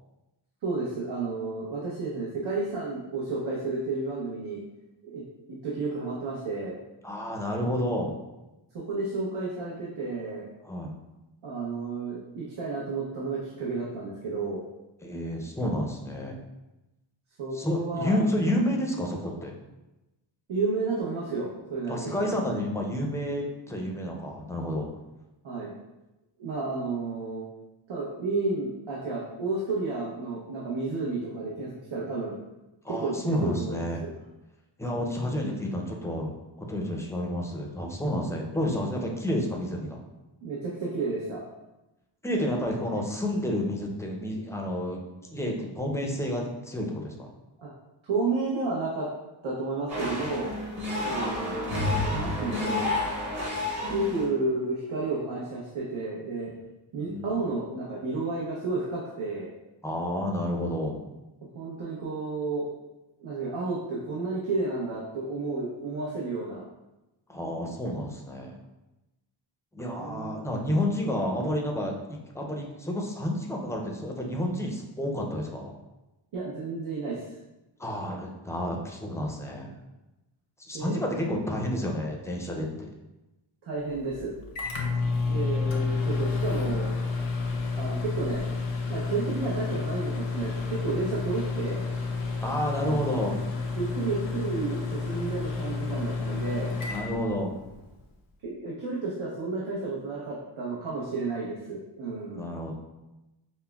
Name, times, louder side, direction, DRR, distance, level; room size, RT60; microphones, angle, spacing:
voice 1, 0.6-4.6 5.0-5.2 5.5-6.8 8.7-10.5 11.4-14.6 17.4-18.2 20.5-22.2 25.4-25.7 26.4-27.4 27.9-32.3 32.9-34.1 38.3-38.4 40.4-41.4 42.9-43.0 47.6-47.7 48.0-49.1 49.4-50.5 51.0-52.9 53.9-56.5 56.9-59.5 61.5-62.7 63.2-66.6 70.0-70.4 76.3-77.3 79.7-79.8 80.7-81.0 83.6-84.3 85.3-86.9 87.8-88.4 88.9-91.9 92.8-93.3 93.7-96.7 98.4-102.5, right 3 dB, 75° right, -6 dB, 0.8 m, -31 dB
voice 2, 7.0-8.1 10.6-10.9 15.0-16.4 17.5-19.5 21.9-24.9 32.8-34.0 34.8-40.0 42.2-45.0 45.3-47.3 51.4-51.6 57.1-57.3 59.8-61.0 67.3-68.6 69.7-71.9 72.3-75.7 77.8-79.7 80.7-82.9 92.4-93.4 96.9-97.5 102.3-102.7, left 1 dB, 5° left, 0 dB, 0.4 m, -30 dB
sound 1, 49.9-54.3, left 2 dB, 30° right, 1.0 m, -30 dB
Microwave oven, 83.9-97.9, left 4 dB, 85° left, 0.7 m, -30 dB
5.5 x 2.0 x 2.3 m, 1.0 s
wide cardioid pair, 95°, 49 cm